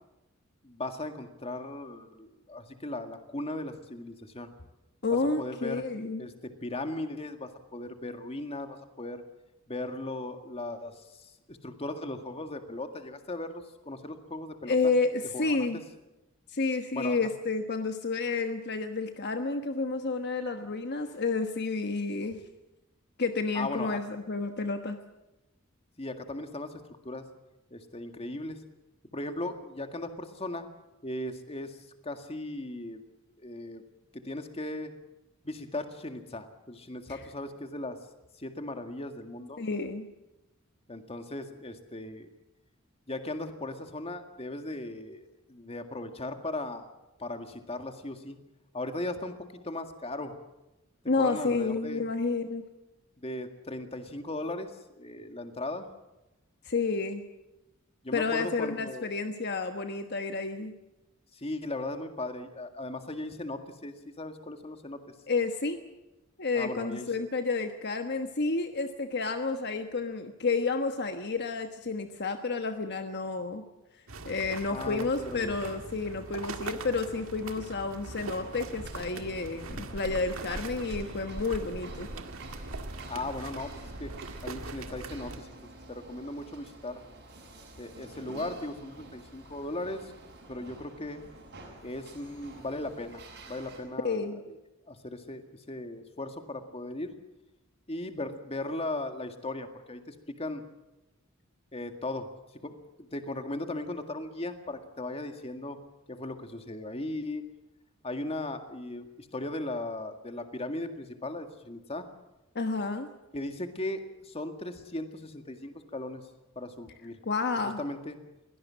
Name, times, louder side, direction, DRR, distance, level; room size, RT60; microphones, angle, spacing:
voice 1, 0.6-4.5 5.4-5.8 6.2-9.2 9.7-14.9 15.3-15.7 16.9-17.2 23.5-24.0 26.0-27.3 27.7-28.6 29.1-30.6 31.0-31.8 32.0-33.0 33.4-33.8 34.1-34.9 35.4-38.0 38.4-39.6 40.9-42.3 43.1-48.4 48.7-50.3 51.2-52.0 53.2-55.9 58.0-59.1 61.3-65.1 66.6-67.1 74.7-75.5 83.1-84.1 84.4-87.0 87.8-90.1 90.5-91.2 91.8-94.5 94.9-97.1 97.9-100.6 101.7-102.3 102.6-105.8 106.1-107.4 108.0-112.1 113.3-116.2 116.6-117.2 117.8-118.2, left 2 dB, 30° left, 7 dB, 1.9 m, -37 dB
voice 2, 5.0-6.3 14.6-15.8 16.5-22.4 23.2-25.0 37.1-37.2 39.6-40.1 51.1-52.6 56.6-57.2 58.1-60.7 65.3-65.8 66.4-73.6 74.2-82.1 94.0-94.4 112.5-113.1 117.3-117.8, left 3 dB, 55° left, 7 dB, 1.3 m, -30 dB
sound 1, 74.1-85.4, right 2 dB, 75° right, 1.8 m, -41 dB
sound 2, 78.1-93.8, right 2 dB, 55° right, 7.0 m, -50 dB
22.5 x 17.5 x 7.5 m, 0.98 s
head